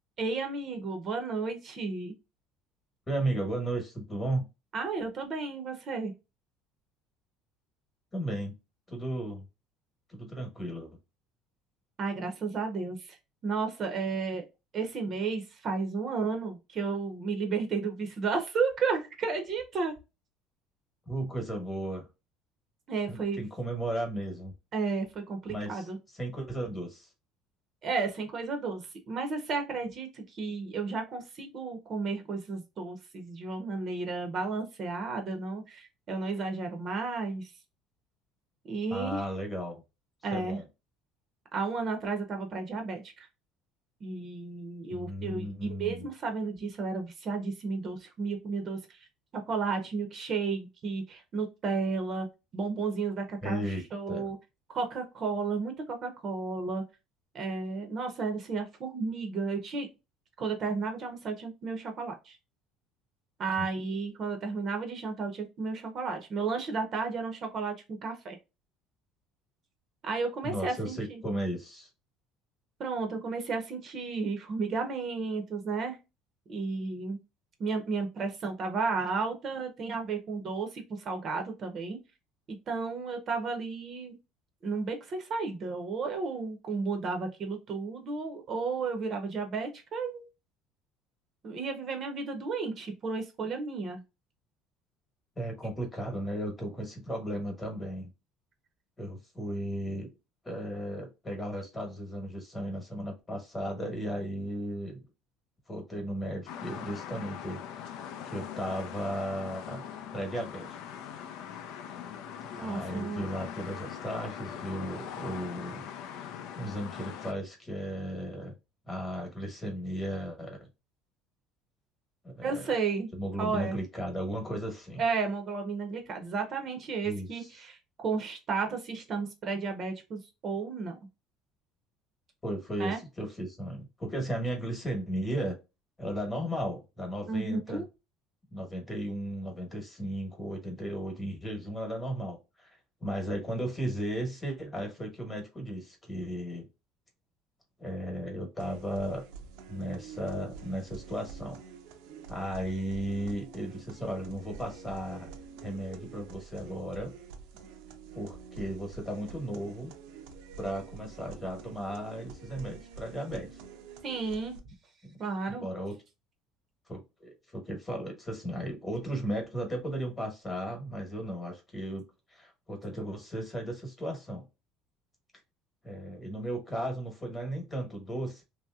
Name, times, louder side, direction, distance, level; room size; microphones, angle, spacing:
voice 1, 0.2-2.1 4.7-6.1 12.0-13.2 13.4-14.4 14.7-19.9 22.9-23.4 24.7-26.0 27.8-37.5 38.6-39.2 40.2-40.6 41.5-43.3 44.0-49.1 49.3-52.3 52.5-54.4 54.7-56.8 57.3-59.9 60.4-62.4 63.4-68.4 70.0-71.2 72.8-76.0 76.5-77.2 77.6-82.0 82.5-84.2 84.6-90.3 91.4-94.0 112.6-113.3 122.4-123.1 123.4-123.8 125.0-131.0 132.8-133.0 137.3-137.8 164.0-164.6 165.2-165.7, right 4 dB, 35° right, 0.6 m, -33 dB
voice 2, 3.1-4.5 8.1-8.5 8.9-9.4 10.1-11.0 21.1-22.1 23.1-24.5 25.5-25.9 26.1-27.1 38.9-39.8 40.3-40.6 44.9-46.1 53.4-54.3 63.6-63.7 70.4-71.9 95.4-98.1 99.0-100.1 100.4-105.0 105.7-109.8 110.1-110.8 112.5-115.8 116.1-118.5 118.8-120.7 122.2-122.6 123.1-125.0 127.0-127.5 132.4-135.6 136.0-137.8 138.5-146.6 147.8-149.2 149.7-151.6 152.3-155.3 155.6-157.1 158.1-159.9 160.6-163.6 165.0-165.1 165.5-165.9 166.9-172.0 172.3-174.5 175.8-178.4, right 1 dB, 15° left, 1.1 m, -35 dB
sound 1, 106.5-117.3, left 8 dB, 65° left, 0.4 m, -42 dB
sound 2, 148.6-164.6, right 6 dB, 80° right, 0.5 m, -47 dB
3.0 x 2.7 x 2.3 m
cardioid pair, 150°, 0 cm